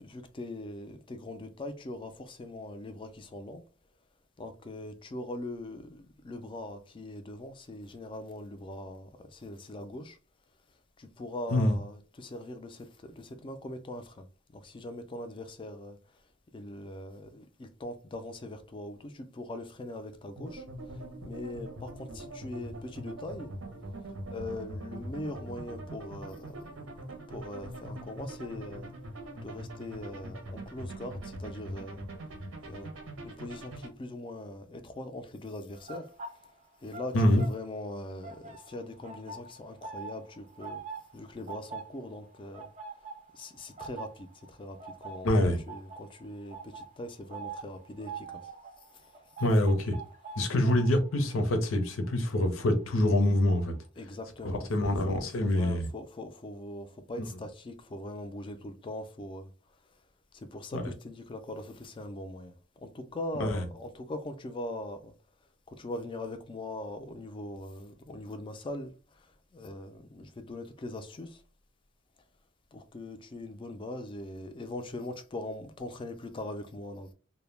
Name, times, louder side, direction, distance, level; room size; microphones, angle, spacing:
voice 1, 0.0-3.6 4.4-10.2 11.0-14.3 14.5-16.0 16.5-23.5 24.3-26.9 27.3-28.9 29.4-32.1 32.7-32.9 33.2-36.1 36.8-40.8 41.1-42.7 43.3-48.5 48.9-49.1 54.0-59.5 60.3-65.1 65.7-68.9 69.5-71.4 72.7-77.1, left 1 dB, 25° left, 0.3 m, -41 dB
sound 1, 20.4-33.9, right 1 dB, 80° right, 0.7 m, -42 dB
sound 2, 35.7-37.9 38.2-53.1 53.3-53.7, right 4 dB, 35° right, 0.4 m, -45 dB
voice 2, 45.2-45.6 49.4-50.0 50.4-53.7 54.4-55.9 57.2-57.3 60.7-60.8 63.4-63.6, left 1 dB, 85° left, 0.6 m, -25 dB
2.1 x 2.0 x 3.1 m
head